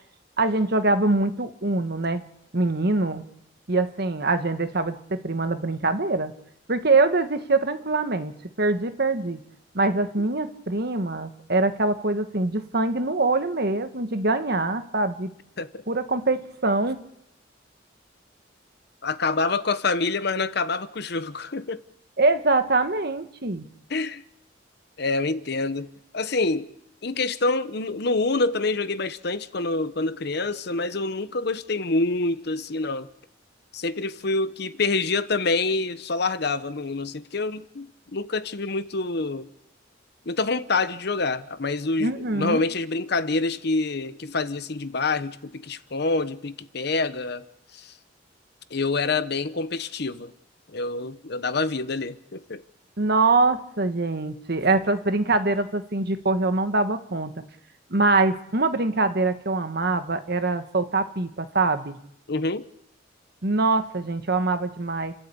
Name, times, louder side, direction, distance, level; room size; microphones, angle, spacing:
voice 1, 0.4-2.2 2.5-3.2 3.7-6.3 6.7-8.3 8.6-9.4 9.7-15.3 15.9-17.0 22.2-23.7 42.0-42.6 53.0-57.3 57.9-62.0 63.4-65.1, right 3 dB, 55° right, 1.4 m, -24 dB
voice 2, 19.0-21.8 23.9-24.2 25.0-26.7 27.0-33.1 33.7-39.5 40.3-47.4 47.7-47.9 48.7-50.3 50.7-52.6 62.3-62.7, left 3 dB, 60° left, 1.0 m, -26 dB
30.0 x 12.0 x 8.6 m
head